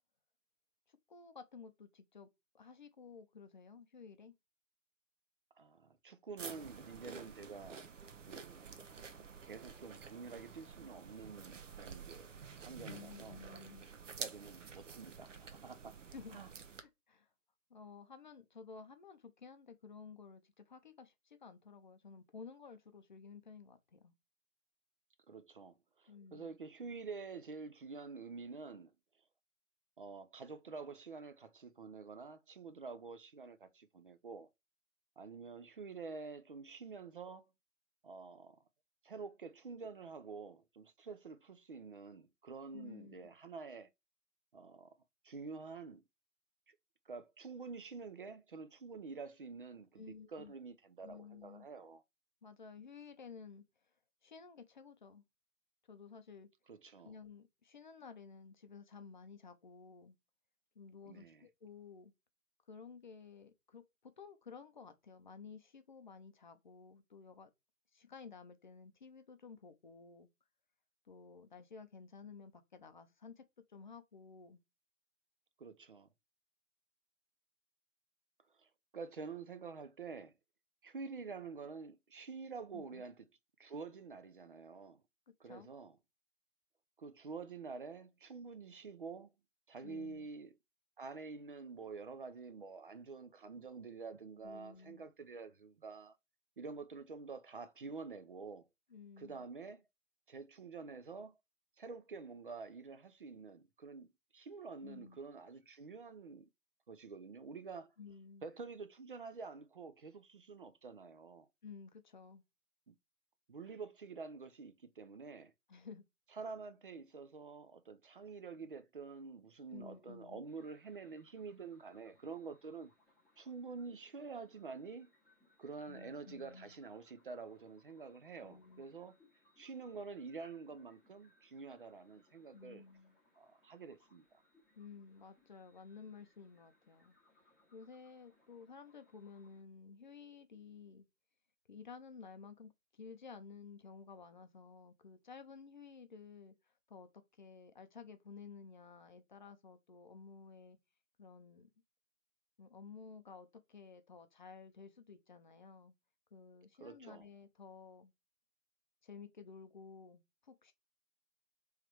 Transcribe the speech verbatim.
축구 같은 것도 직접 하시고 그러세요? 휴일에? 아 축구는 이제는 제가 그 계속 좀 격렬하게 뛸 수는 없는 그런 이제 환경이라서 그렇게까지는 못합니다. 어 하면 저도 하면 좋긴 한데 그런 거를 직접 하기가 쉽지가 않더라고요. 저는 보는 걸 주로 즐기는 편인 것 같아요. 그렇죠. 그래서 음. 이렇게 휴일의 제일 중요한 의미는 어 가족들하고 시간을 같이 보내거나 친구들하고 시간을 같이 보내고 아니면 휴일에 좀 쉬면서 어 새롭게 충전을 하고 좀 스트레스를 풀 수 있는 그런 이제 음. 하나의 어 중요한 그러니까 충분히 쉬는 게 저는 '충분히 일할 수 있는 그 음. 밑거름이 된다.'라고 생각을 음. 해요. 맞아요. 휴일에는 쉬는 게 최고죠. 저도 사실 그렇죠. 그냥 쉬는 날에는 집에서 잠 많이 자고 좀 누워서 네. 쉬고 그런 게 그렇 보통 그런 것 같아요. 많이 쉬고 많이 자고 또 여가 시간이 남을 때는 티비도 좀 보고 또 날씨가 괜찮으면 밖에 나가서 산책도 좀 하고 그렇죠. 그러니까 저는 생각할 때 휴일이라는 거는 쉬라고 음. 우리한테 주 주어진 날이잖아요. 그쵸. 그래서 그 주어진 날에 충분히 쉬고 음. 자기 안에 있는 뭐 여러 가지 뭐 안 좋은 감정들이라든가 음. 생각들이라든가 이런 것들을 좀 더 다 비워내고 음. 그다음에 재충전해서 새롭게 뭔가 일을 할 수 있는 그런 힘을 얻는 음. 그런 아주 중요한 것이거든요. 우리가 음. 배터리도 충전하지 않고 계속 쓸 수는 없잖아요. 음 그쵸. 물리 법칙이라는 것이 있기 때문에 사람한테 있어서 어떤 창의력이 됐든 무슨 어떤 음. 업무를 해내는 힘이든 간에 그런 것들은 충분히 쉬어야지만이 그러한 에너지가 음. 다시 나올 수 있다라고 저는 생각을 해요. 음. 그래서 '쉬는 거는 일하는 것만큼 중요하다.'라는 생각을 음. 어 하게 됐습니다. 음 맞아요. 맞는 말씀인 것 같아요. 요새 또 사람들 보면은 휴일이 그 일하는 날만큼 길지 않은 경우가 많아서 그 짧은 휴일을 더 어떻게 알차게 보내느냐에 따라서 또 업무의 그런 음 업무가 어떻게 더 잘 될 수도 있잖아요. 그 쉬는 그렇죠. 날에 더 재밌게 놀고 푹 쉬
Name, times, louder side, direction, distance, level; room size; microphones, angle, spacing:
voice 1, 0.9-2.3 2.5-4.4 12.7-13.9 16.1-16.4 16.8-17.3 17.7-24.1 26.1-26.5 42.7-43.2 50.0-50.5 51.0-51.7 52.4-53.6 54.2-55.2 55.9-56.5 57.0-60.2 60.8-62.1 62.7-67.5 67.9-70.3 71.1-74.6 82.7-83.0 85.3-85.7 89.8-90.3 94.4-95.1 98.9-99.5 104.8-105.2 108.0-108.5 111.6-112.4 115.7-116.0 119.7-120.5 125.9-126.8 128.4-128.9 132.5-133.2 134.8-137.2 137.7-141.0 141.7-146.5 146.9-150.8 151.2-151.7 152.6-155.9 156.3-158.1 159.0-160.7, left 5 dB, 35° left, 0.6 m, -54 dB
voice 2, 5.6-7.9 8.3-8.6 9.4-12.3 12.6-13.4 13.9-16.0 16.3-16.5 25.3-28.9 30.0-34.5 35.2-37.5 38.0-38.6 39.0-43.9 44.5-44.9 45.2-46.0 46.7-46.8 47.1-52.0 56.7-57.2 61.1-61.5 75.6-76.1 78.5-80.3 80.8-83.2 83.6-85.0 85.4-86.0 87.0-89.3 89.7-90.5 91.0-96.2 96.6-98.7 99.2-99.8 100.3-101.4 101.8-104.1 104.3-106.5 106.9-107.9 108.4-111.5 112.9-113.0 113.5-115.5 116.3-122.9 123.4-125.1 125.6-129.1 129.6-132.8 133.4-134.3 156.8-157.3, right 4 dB, 40° right, 0.5 m, -48 dB
sound 1, 6.4-16.8, right 6 dB, 65° right, 0.8 m, -50 dB
sound 2, 120.4-139.6, left 2 dB, ahead, 1.1 m, -73 dB
3.4 x 3.2 x 4.5 m
figure-of-eight pair, 135°, 41 cm